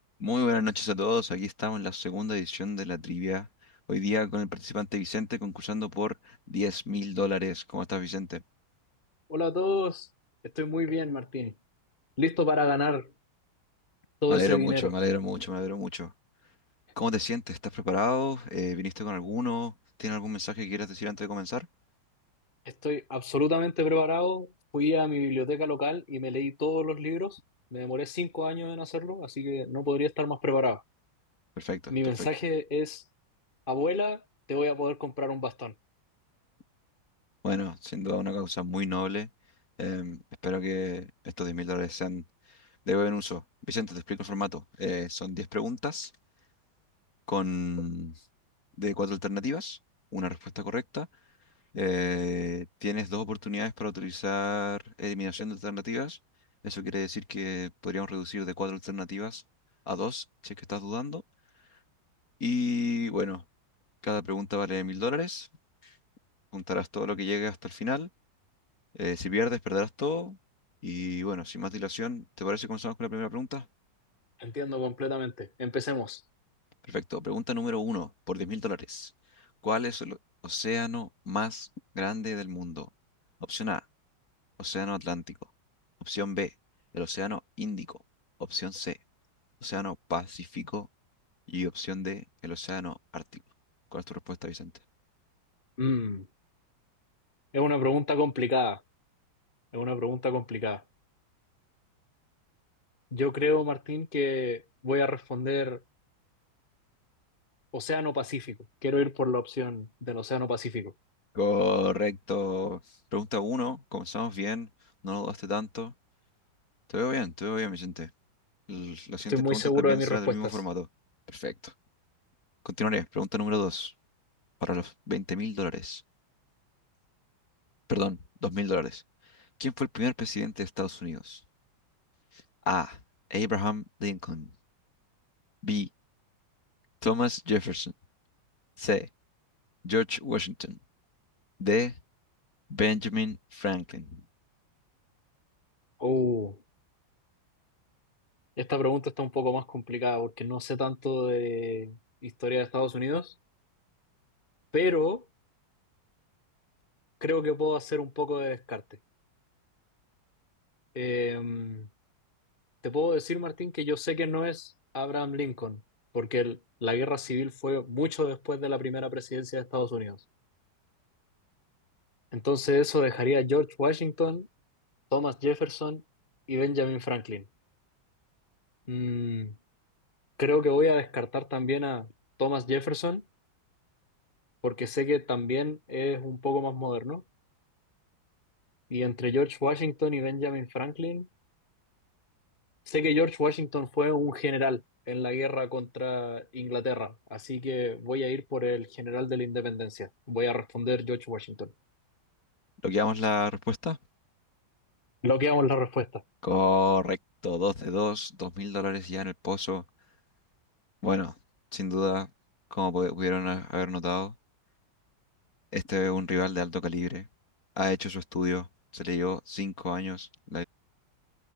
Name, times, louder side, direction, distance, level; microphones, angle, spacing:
voice 1, 0.2-3.5 3.9-8.4 14.3-16.1 17.0-19.7 20.0-21.7 31.6-32.3 37.4-39.3 39.8-41.1 41.4-42.2 42.9-46.1 47.3-48.1 48.8-49.8 50.1-51.1 51.7-56.2 56.6-59.4 59.9-61.2 62.4-63.4 64.0-65.5 65.8-65.9 66.5-68.1 69.0-70.4 70.8-73.6 76.9-79.1 79.6-80.2 80.4-81.7 81.9-82.9 83.5-83.8 84.6-85.2 86.1-86.5 86.9-87.9 88.5-89.0 89.6-90.9 91.5-93.2 93.9-94.7 111.3-112.8 113.1-114.7 115.0-115.9 116.9-118.1 118.7-120.9 121.3-121.7 122.6-123.9 124.6-126.0 127.9-129.0 129.6-131.4 132.7-133.0 133.3-134.5 135.6-135.9 137.0-137.9 138.8-139.1 139.8-140.8 141.6-141.9 142.7-144.2 202.8-204.0 206.4-207.2 207.4-209.8 211.0-211.3 211.7-212.3 212.7-214.3 215.7-217.3 217.8-218.7 218.9-220.6, left 4 dB, 45° left, 3.0 m, -31 dB
voice 2, 9.3-10.1 10.6-11.5 12.2-13.1 14.2-14.9 22.7-24.5 24.7-27.4 27.7-30.8 31.9-33.0 33.7-34.2 34.5-35.7 74.4-76.2 95.8-96.2 97.5-98.8 99.7-100.8 103.1-105.8 107.7-108.6 108.8-110.9 119.3-120.6 146.0-146.6 148.6-152.0 152.2-153.3 154.7-155.2 157.2-158.8 161.0-161.9 162.8-165.8 166.1-170.2 172.3-174.5 175.1-176.0 176.5-177.4 178.9-179.5 180.4-182.1 182.4-183.2 184.6-187.2 188.9-191.3 192.9-194.8 195.1-201.7 205.2-206.2, left 3 dB, 25° left, 1.9 m, -28 dB
omnidirectional pair, 2.2 m